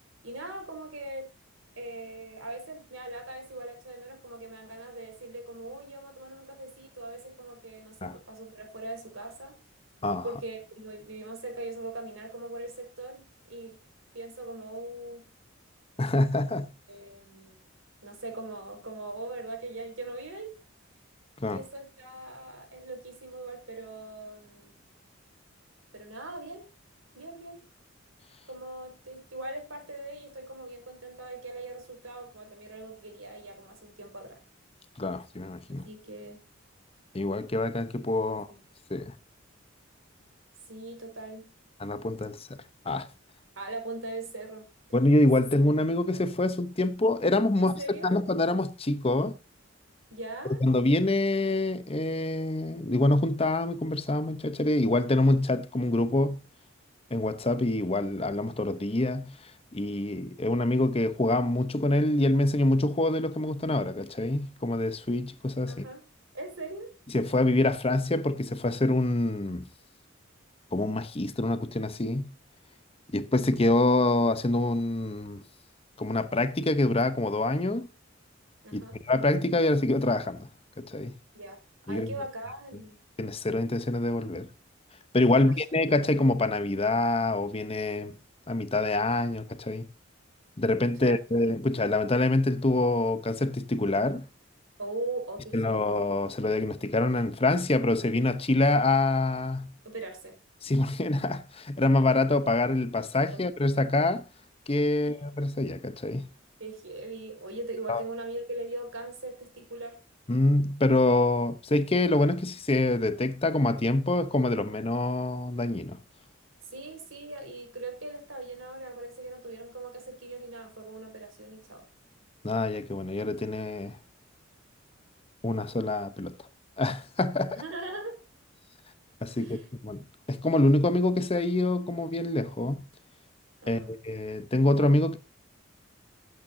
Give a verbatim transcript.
Y nada, como que eh, a veces me da lata, a veces igual echo de menos, como que me dan ganas de decirle como, uy, vamos a tomar un cafecito, a veces como que, no sé, Ah, pues paso por afuera de su casa, ajá. porque como vivimos cerca yo suelo caminar como por el sector y pienso como, uh, em, no sé, como, como, oh, ¿verdad que ya, ya no viven? Y Claro. eso está, es loquísimo igual, pero, pero nada, bien, bien, bien. Como te- igual es parte de ella, estoy como bien contenta de que le haya resultado, como también era algo que quería ya como hace un tiempo atrás. Claro, sí me imagino. Así que Igual que bacán que puedo, sí, sí, sí, total, a la punta del cerro. Ah. a la punta del cerro. Bueno, yo igual tengo un Sí, amigo que se fue hace un tiempo. Éramos ¿en más serio? cercanos cuando éramos chicos. ¿Ya? Pero cuando viene, eh, igual nos juntábamos y conversábamos, cháchare. Igual tenemos un chat como un grupo en WhatsApp y igual hablamos todos los días. Y es un amigo que jugaba mucho con él y él me enseñó muchos juegos de los que me gustan ahora, ¿cachai? Como de Switch y cosas así. Ajá. ¿En serio? Y se fue a vivir a Francia porque se fue a hacer un, como un magíster, una cuestión así. Y después se quedó haciendo un, como una práctica que duraba como dos años. Y Ajá. terminó la práctica y ahora se quedó trabajando, ¿cachai? Ya. Yo Ay, creo qué que bacán. tiene cero intenciones de volver. Pero igual No sé. viene, ¿cachai? Como para Navidad o viene a mitad de año, ¿cachai? De repente, Claro. eh, pucha, lamentablemente él tuvo cáncer testicular Oh, oh, y qué se heavy. lo, se lo diagnosticaron en Francia, pero se vino a Chile a... Operarse. Sí, porque era, era más barato pagar el pasaje, pero es acá que Ujú. verse allá, ¿cachai? Qué heavy. Oye, te- igual tengo una amiga que le dio cáncer testicular. Mm, pero sé que lo bueno es que si se detecta como a tiempo es como de los menos dañinos. Sí, sí, y creo que él está bien ahora. Parece que no tuvieron como que hacer quimio ni nada. Fue como una operación y chao. Nada, ya que bueno, ya le tiene una sola pelota. Así que bueno, es como el único amigo que se ha ido como bien lejos. Eh, Ajá. eh, tengo otro amigo que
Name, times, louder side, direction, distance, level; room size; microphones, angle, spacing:
voice 1, 0.2-1.3 1.8-9.6 10.2-13.8 14.1-15.3 16.9-17.6 18.0-20.6 21.5-24.7 25.9-26.7 27.1-27.6 28.5-34.4 35.8-36.4 38.5-38.6 40.7-41.6 43.6-44.7 47.6-48.2 50.1-50.6 65.7-66.0 66.3-66.9 78.6-79.0 81.3-81.6 81.9-83.0 85.3-85.6 90.9-91.2 94.8-95.9 99.9-100.4 103.3-103.4 104.9-105.2 106.6-110.0 116.6-121.9 127.5-128.2 129.3-129.7 133.6-133.9, right 2 dB, 90° right, 5.1 m, -40 dB
voice 2, 16.0-16.7 21.4-21.6 35.0-35.8 37.1-38.5 38.9-39.1 41.8-42.5 42.8-43.1 44.9-47.7 48.0-49.4 50.6-56.4 57.1-59.3 59.7-65.8 67.1-69.7 70.7-72.3 73.1-75.4 76.0-77.9 78.7-80.5 80.8-81.1 81.9-82.1 83.2-84.5 85.1-88.2 88.5-89.9 90.6-94.3 95.5-99.7 100.6-104.2 104.7-106.3 107.9-108.0 110.3-116.0 122.4-124.0 125.4-126.4 126.8-127.6 129.2-129.6 129.8-132.8 133.7-135.2, left 2 dB, 30° left, 0.8 m, -26 dB
19.0 x 8.8 x 2.7 m
head